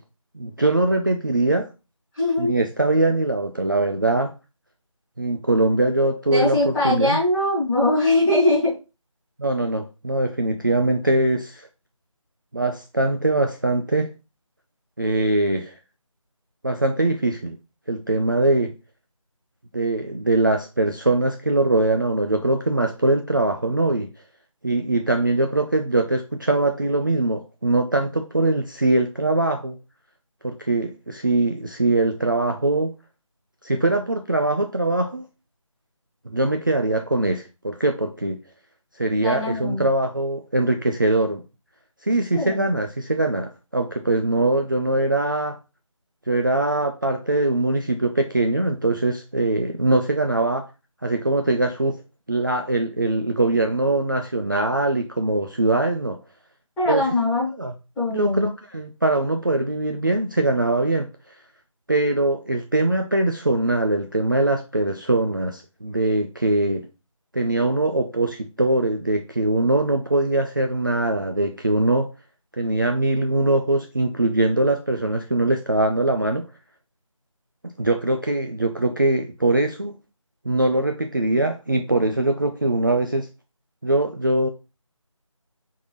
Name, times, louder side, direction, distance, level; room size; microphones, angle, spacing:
voice 1, 0.3-1.7 2.4-4.3 5.2-7.2 9.4-11.7 12.5-14.1 15.0-15.7 16.6-17.6 17.9-18.7 19.7-24.1 24.6-29.8 30.4-32.9 33.6-35.2 36.3-38.4 39.0-41.4 42.0-45.6 46.3-50.7 51.0-52.0 52.3-56.2 56.9-57.0 57.6-57.7 58.1-61.1 61.9-66.9 67.3-72.1 72.6-76.5 77.6-79.9 80.4-83.3 83.8-84.5, right 2 dB, 40° right, 0.4 m, -22 dB
voice 2, 2.1-2.5 6.2-8.8 39.2-39.8 42.3-42.6 56.8-57.5 57.9-58.5, left 2 dB, 5° left, 1.1 m, -21 dB
3.9 x 3.5 x 3.2 m
figure-of-eight pair, 165°, 17 cm